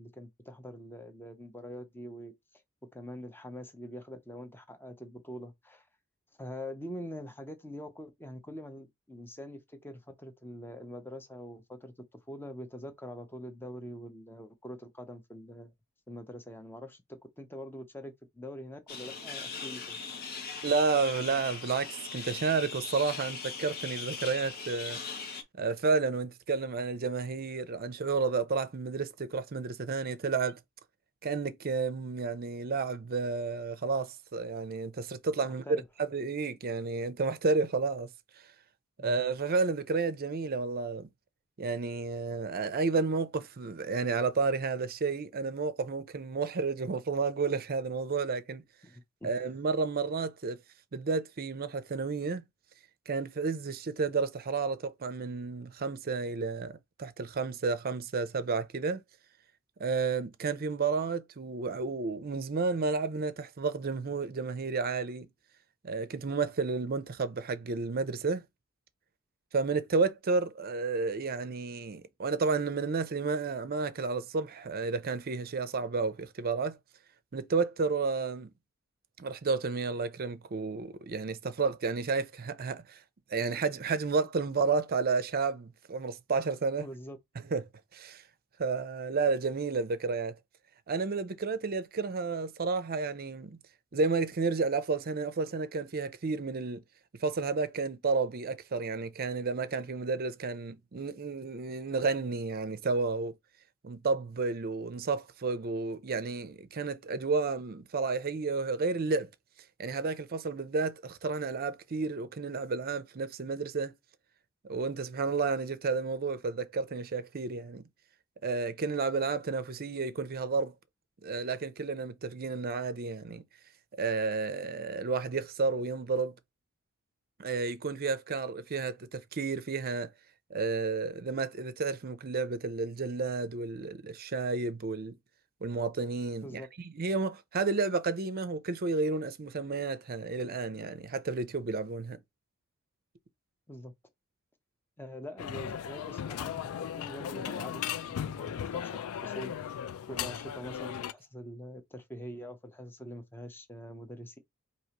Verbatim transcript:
اللي كانت بتحضر ال- ال- المباريات دي و- وكمان الحماس اللي بياخدك لو انت حققت البطولة. فدي من الحاجات اللي هو كل يعني كل ما الإنسان يفتكر فترة ال- المدرسة وفترة الطفولة بيتذكر على طول الدوري وال- وكرة القدم في ال- في المدرسة. يعني معرفش انت كنت انت برضو بتشارك في الدوري هناك ولا لأ؟ احكي لي كده. لا لا، بالعكس كنت أشارك. والصراحة أنت ذكرتني بذكريات آه، آه، فعلا. وأنت تتكلم عن الجماهير، عن شعور إذا طلعت من مدرستك ورحت مدرسة ثانية تلعب، كأنك آه، يعني لاعب آه، خلاص. يعني أنت صرت تطلع من المدرسة محترف. هذه هيك، يعني أنت محترف خلاص. آه، ففعلا ذكريات جميلة والله. يعني آه، أيضا موقف، يعني على طاري هذا الشيء، أنا موقف ممكن محرج ومفروض ما أقوله في هذا الموضوع، لكن آه، مرة من مرات في- بالذات في المرحلة الثانوية، كان في عز الشتاء درجة الحرارة أتوقع من خمسة إلى تحت الخمسة، خمسة سبعة كذا. آه، كان في مباراة و- ومن زمان ما لعبنا تحت ضغط جمهور جماهيري عالي. آه، كنت ممثل المنتخب حق المدرسة. فمن التوتر آه، يعني، وانا طبعا من الناس اللي ما ما اكل على الصبح آه، اذا كان فيه اشياء صعبه او في اختبارات. من التوتر آه، رحت دورة المياه الله يكرمك، ويعني استفرغت. يعني شايف ه- ه- يعني حجم حجم ضغط المباراة على شاب في عمره ستة عشر سنة. بالظبط. فلا لا، جميلة الذكريات. أنا من الذكريات اللي أذكرها صراحة، يعني زي ما قلت لك نرجع لأفضل سنة. أفضل سنة كان فيها كثير من ال- الفصل هذا كان طربي أكثر. يعني كان إذا ما كان في مدرس كان ن- ن- نغني يعني سوا، ونطبل ونصفق، ويعني كانت أجواء فرايحية غير اللعب. يعني هذاك الفصل بالذات اخترعنا ألعاب كثير، وكنا نلعب ألعاب في نفس المدرسة. وأنت سبحان الله يعني جبت هذا الموضوع فذكرتني أشياء كثير يعني. آه، كنا نلعب ألعاب تنافسية يكون فيها ضرب، آه، لكن كلنا متفقين أنه عادي يعني. آه، الواحد يخسر وينضرب. آه، يكون فيها أفكار، فيها تفكير، فيها آه، إذا ما إذا تعرف ممكن لعبة الجلاد والشايب وال- والمواطنين. يعني بالظبط. هي م... هذه اللعبة قديمة، وكل شوي يغيرون اسم مسمياتها إلى الآن، يعني حتى في اليوتيوب يلعبونها. بالظبط. آه لا، الذكريات بصراحة بتفكرني برضه بالألعاب ال- الحصص التنافسية والأنشطة مثلا في الحصص الترفيهية أو في الحصص اللي ما فيهاش آه، مدرسين.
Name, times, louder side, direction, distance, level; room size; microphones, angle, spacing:
voice 1, 0.0-2.3 2.9-5.8 6.4-15.7 16.1-20.0 35.4-35.8 39.0-39.2 48.8-49.3 86.8-87.2 136.4-136.7 143.7-143.9 145.0-154.4, equal, 10° left, 0.7 m, -44 dB
sound 1, 18.9-25.4, left 5 dB, 45° left, 0.8 m, -40 dB
voice 2, 20.6-25.0 25.5-30.6 31.2-38.1 39.0-41.1 41.6-48.6 49.2-50.6 50.9-52.4 53.1-59.0 59.8-65.3 65.8-68.4 69.5-76.8 77.3-78.5 79.2-83.0 83.3-86.9 87.5-87.6 87.9-88.2 88.6-90.3 90.9-93.6 93.9-96.8 97.2-103.3 103.8-109.3 109.8-113.9 114.6-117.8 118.4-120.7 121.2-123.4 123.9-126.3 127.4-130.1 130.5-135.2 135.6-136.6 136.9-142.2, right 4 dB, 45° right, 0.5 m, -31 dB
sound 2, 145.4-151.1, left 9 dB, 90° left, 0.3 m, -37 dB
4.6 x 2.9 x 2.9 m
head